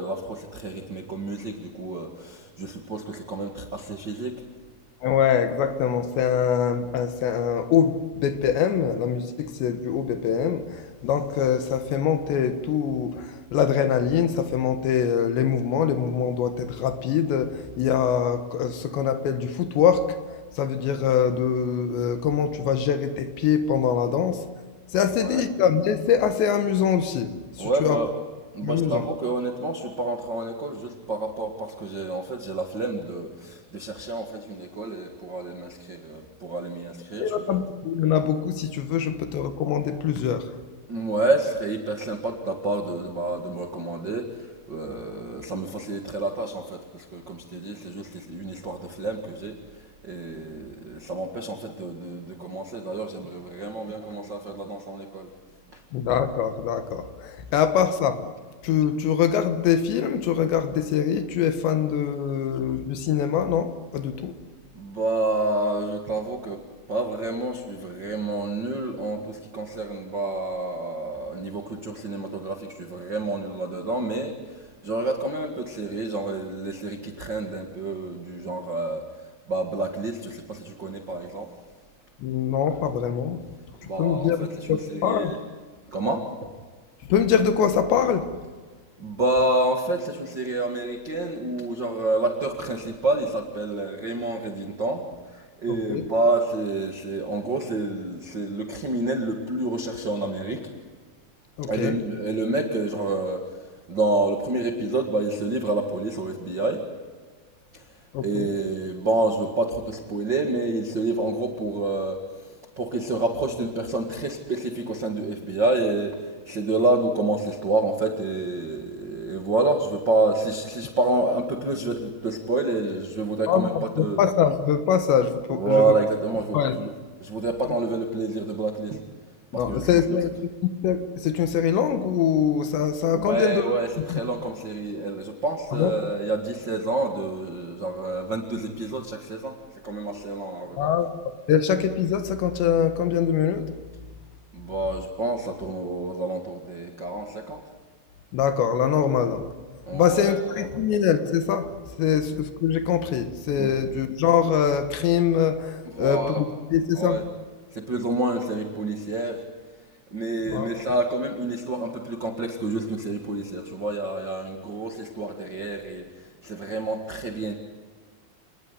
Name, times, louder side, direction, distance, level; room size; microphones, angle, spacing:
voice 1, 0.0-4.4 25.0-25.4 27.6-28.1 28.5-37.6 40.9-55.3 55.7-55.8 64.7-81.5 83.8-85.4 85.9-86.5 89.0-100.7 101.6-106.9 107.7-124.2 125.5-126.9 127.2-129.0 129.5-130.2 133.1-141.0 144.5-147.6 149.9-150.7 153.6-153.7 155.9-156.5 156.9-157.2 157.7-159.5 160.1-167.5, right 2 dB, 75° right, 1.0 m, -28 dB
voice 2, 5.0-24.5 24.9-28.0 28.6-29.1 37.2-40.6 55.9-58.3 58.6-64.4 82.2-83.4 83.8-85.3 87.1-88.3 95.9-96.1 101.6-102.0 108.1-108.5 123.5-125.9 126.5-126.8 129.5-130.3 130.6-133.6 134.1-134.2 135.7-135.9 140.8-141.1 141.5-143.7 148.3-149.5 149.9-156.5 156.7-157.2 160.5-160.8, left 8 dB, 70° left, 3.4 m, -23 dB
28.5 x 20.0 x 9.8 m
omnidirectional pair, 5.7 m